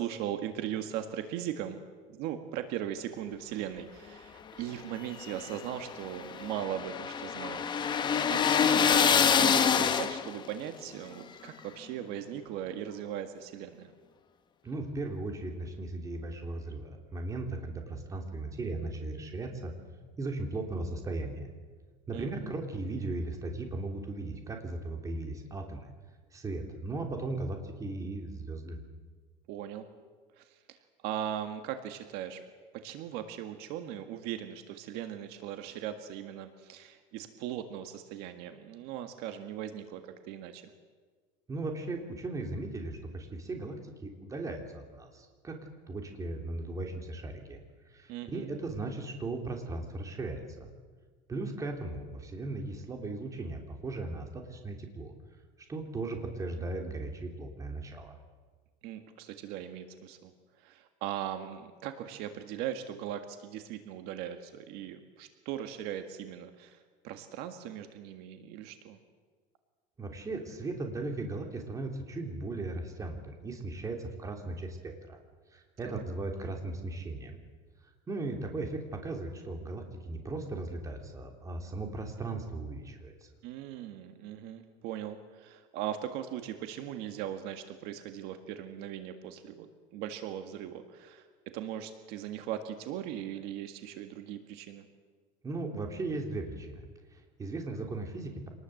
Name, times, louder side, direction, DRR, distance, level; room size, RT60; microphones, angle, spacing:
voice 1, 0.0-1.8 2.1-7.7 8.3-13.9 22.1-22.6 29.5-29.9 30.4-30.8 31.0-32.4 32.7-40.7 48.1-48.5 58.8-60.3 60.6-69.0 75.8-76.0 83.4-91.3 91.5-94.9, right 10 dB, 65° right, 7 dB, 1.8 m, -39 dB
sound 1, 5.0-10.5, left 7 dB, 25° left, 1.1 m, -26 dB
voice 2, 14.6-19.7 20.2-21.5 22.1-25.9 26.3-28.8 41.5-43.8 44.0-45.6 45.9-47.6 47.9-50.7 51.3-55.1 55.7-58.1 70.0-75.2 75.5-77.4 78.1-83.1 95.4-96.8 97.1-98.5, right 2 dB, 20° right, 3 dB, 3.3 m, -37 dB
26.0 x 19.5 x 7.8 m, 1.4 s
cardioid pair, 150°, 18 cm